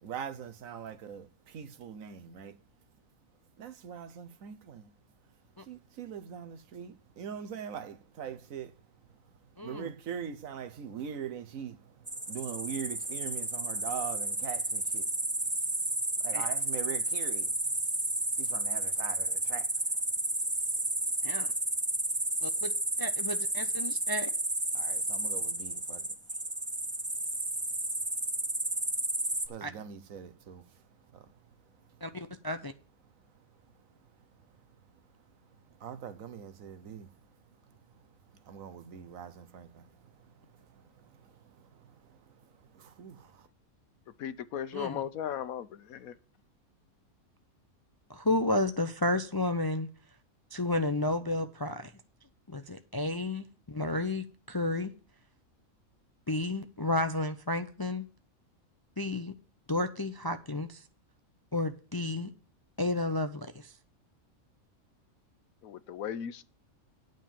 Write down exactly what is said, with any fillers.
Rosalind sound like a peaceful name, right? That's Rosalind Franklin. She she lives down the street. You know what I'm saying? Like type shit. Mm. Maria Curie sound like she weird and she doing weird experiments on her dog and cats and shit. Like, oh, that's Maria Curie. She's from the other side of the tracks. Yeah. Well, put that, put the answer in the stack. Alright, so I'm gonna go with B. Fuck it. Plus, I, Gummy said it too. So. Gummy, what I think? I thought Gummy had said B. I'm going with B. Rosalind Franklin. Whew. Repeat the question mm. one more time over there. Who was the first woman to win a Nobel Prize? Was it A. Marie Curie, B. Rosalind Franklin, C. Dorothy Hawkins, or D. Ada Lovelace? With the way you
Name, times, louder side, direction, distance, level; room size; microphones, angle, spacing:
voice 1, 0.0-2.6 3.6-4.9 5.6-8.7 9.6-15.2 16.2-17.8 18.4-19.7 24.7-26.1 29.4-30.8 31.1-31.3 35.8-37.1 38.3-40.3 40.6-43.5, right 8 dB, 75° right, 1.3 m, -42 dB
voice 2, 9.6-9.9 16.3-16.4 21.2-21.5 22.4-22.7 23.0-24.3 29.6-29.7 32.0-32.7 44.7-45.0 48.1-49.9 50.5-51.9 52.5-54.9 56.3-58.1 59.0-59.3 59.7-60.8 61.5-62.3 62.8-63.7, left 2 dB, 30° left, 0.4 m, -32 dB
sound 1, 12.1-29.5, right 2 dB, 15° right, 0.6 m, -32 dB
voice 3, 44.2-46.1 65.6-66.4, left 9 dB, 80° left, 1.2 m, -37 dB
9.3 x 5.3 x 7.4 m
omnidirectional pair, 1.5 m